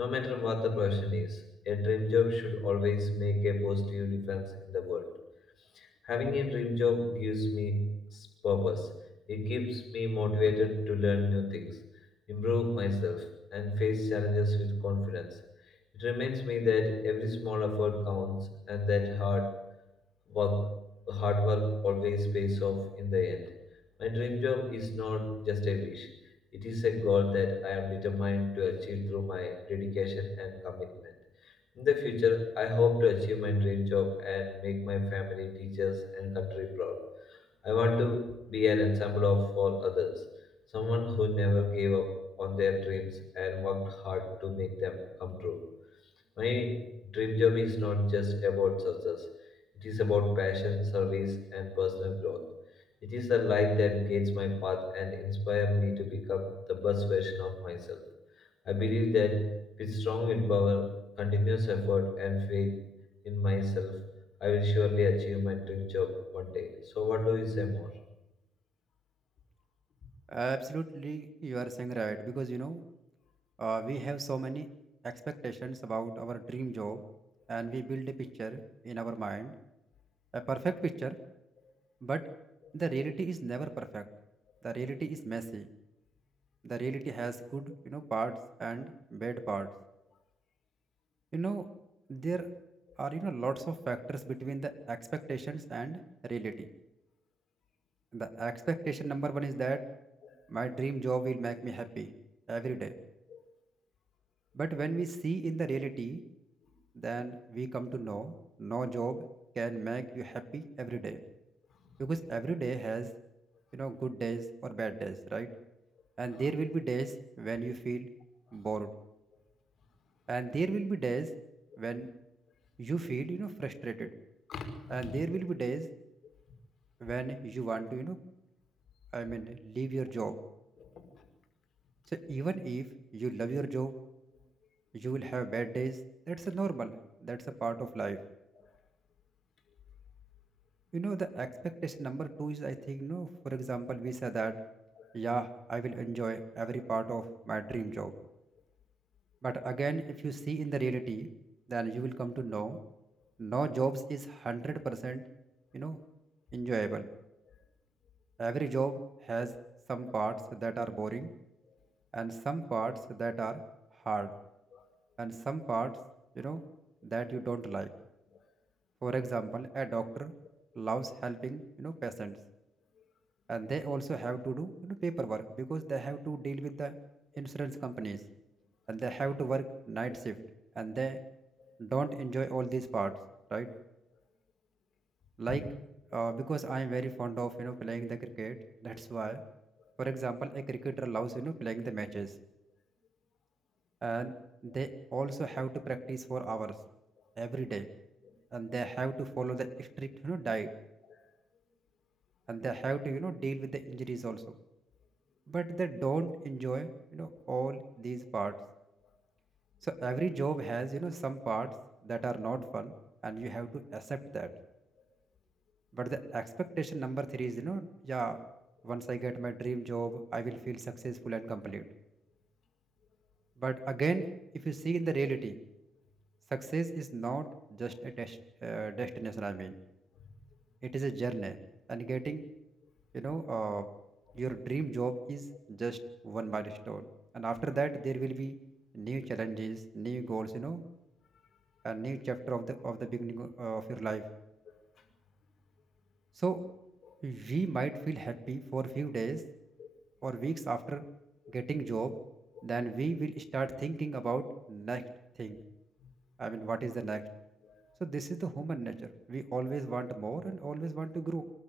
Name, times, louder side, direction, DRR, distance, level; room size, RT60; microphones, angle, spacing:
voice 1, 0.0-5.1 5.7-7.9 8.1-8.9 9.3-11.8 12.3-15.4 15.9-19.6 20.3-20.7 21.1-23.5 24.0-26.1 26.5-31.1 31.4-37.0 37.3-40.2 40.7-45.6 46.4-49.3 49.7-52.4 53.0-58.0 58.4-62.9 63.2-64.0 64.4-67.9 100.2-100.3 124.5-125.2 130.8-131.2 145.0-145.1 159.4-159.5 164.7-164.8 177.3-177.4 180.1-180.2 181.6-181.7 244.7-244.8 247.0-247.1 249.8-249.9 252.6-252.7 257.7-257.8, left 4 dB, 60° left, 4 dB, 5.5 m, -30 dB
voice 2, 70.3-72.8 73.6-74.7 75.0-75.1 75.4-77.0 77.5-79.5 80.3-81.2 82.0-82.2 82.7-84.0 84.6-85.7 86.6-88.3 88.6-89.7 91.3-91.7 92.1-92.5 93.0-95.0 95.3-96.7 98.1-99.8 100.5-102.1 102.5-102.9 104.5-106.2 106.9-109.2 109.6-111.2 112.0-113.1 113.7-115.5 116.2-118.1 118.5-118.9 120.3-121.3 121.8-122.1 122.8-124.1 124.9-125.9 127.0-128.2 129.1-130.4 132.3-132.9 133.1-133.9 134.9-136.0 136.3-138.2 140.9-144.5 145.1-148.1 149.4-151.3 151.7-152.8 153.4-155.2 155.7-156.0 156.5-157.1 158.4-159.5 159.9-161.3 162.1-163.6 164.1-164.4 165.2-165.9 166.3-166.6 167.0-167.9 169.0-170.3 170.8-172.4 173.5-176.9 177.4-178.2 178.9-180.4 180.8-181.2 181.8-183.1 183.5-183.7 185.4-185.7 186.1-188.6 188.8-189.4 190.0-192.3 194.0-194.3 194.6-196.7 197.4-197.9 198.5-200.7 202.5-204.4 205.5-208.6 209.8-211.7 212.0-212.9 213.2-214.5 215.9-216.5 216.8-218.4 218.8-221.8 223.6-224.2 224.5-225.6 226.5-229.8 230.8-231.6 231.9-232.4 233.1-233.9 234.3-236.0 236.2-237.1 237.3-238.5 238.9-240.8 241.8-244.2 246.4-246.6 247.2-249.4 250.2-251.0 251.5-252.1 252.6-255.0 255.4-255.6 256.4-257.2 258.0-259.0 259.3-261.4, right 4 dB, 40° right, 10 dB, 2.1 m, -35 dB
27.5 x 12.0 x 9.8 m, 0.89 s
cardioid pair, 90°, 0 cm